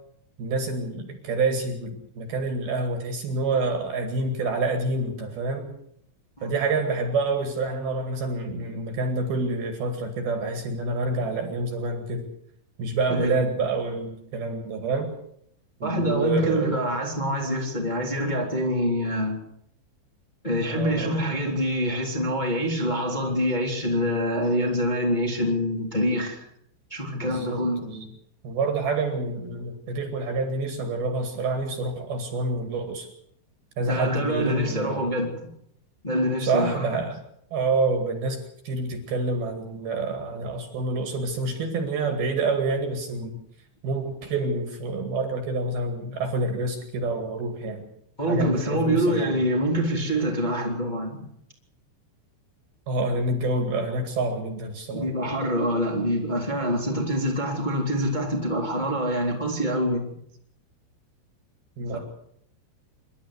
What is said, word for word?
الناس الكراسي والمكان القهوة تحس إن هو قديم كده على قديم، أنت فاهم؟ فدي حاجة بحبها أوي الصراحة، إن أنا أروح مثلا المكان ده كل فترة كده، بحس إن أنا برجع لأيام زمان كده، مش بقى مولات بقى والكلام ده، فاهم؟ واحد أوقات كده و... بيبقى حاسس إن هو عايز يفصل، يعني عايز يرجع تاني، آه، يحب يشوف آه الحاجات دي، يحس إن هو يعيش اللحظات دي، يعيش ال- أيام زمان، يعيش التاريخ، يشوف الكلام ده بالظبط كله. بالظبط. وبرضه حاجة من التاريخ والحاجات دي نفسي أجربها الصراحة، نفسي أروح أسوان والأقصر. كذا ده ده حد بقى بيقول اللي نفسي أروحه إن بجد، ده اللي نفسي صح أروحه. بقى، اه الناس كتير بتتكلم عن عن أسوان والأقصر، بس مشكلتي إن هي بعيدة أوي يعني، بس ممكن في مرة كده مثلا آخد الريسك كده وأروح يعني، حاجة ممكن، بس هو بيقولوا نفسي يعني أجربها. ممكن في الشتاء تبقى أحلى طبعا. اه لأن الجو بيبقى هناك صعب جدا الصراحة. بيبقى حر، اه لا بيبقى فعلا، بس انت بتنزل تحت، كل ما بتنزل تحت بتبقى الحرارة يعني قاسية قوي. لا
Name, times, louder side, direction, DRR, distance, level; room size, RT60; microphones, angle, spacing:
voice 1, 0.4-5.7 6.4-12.3 12.8-15.1 15.8-16.8 20.7-21.2 27.1-28.1 28.4-33.1 33.8-35.0 36.4-37.2 37.5-43.4 43.8-47.9 48.3-49.4 52.9-55.1 61.8-62.0, right 3 dB, 55° right, 6 dB, 3.7 m, -27 dB
voice 2, 15.8-19.4 20.4-26.5 26.9-27.8 33.9-35.5 36.0-37.0 48.2-51.2 54.9-60.1 61.9-62.0, equal, 10° left, -1 dB, 2.8 m, -25 dB
27.5 x 12.0 x 8.0 m, 0.70 s
omnidirectional pair, 5.6 m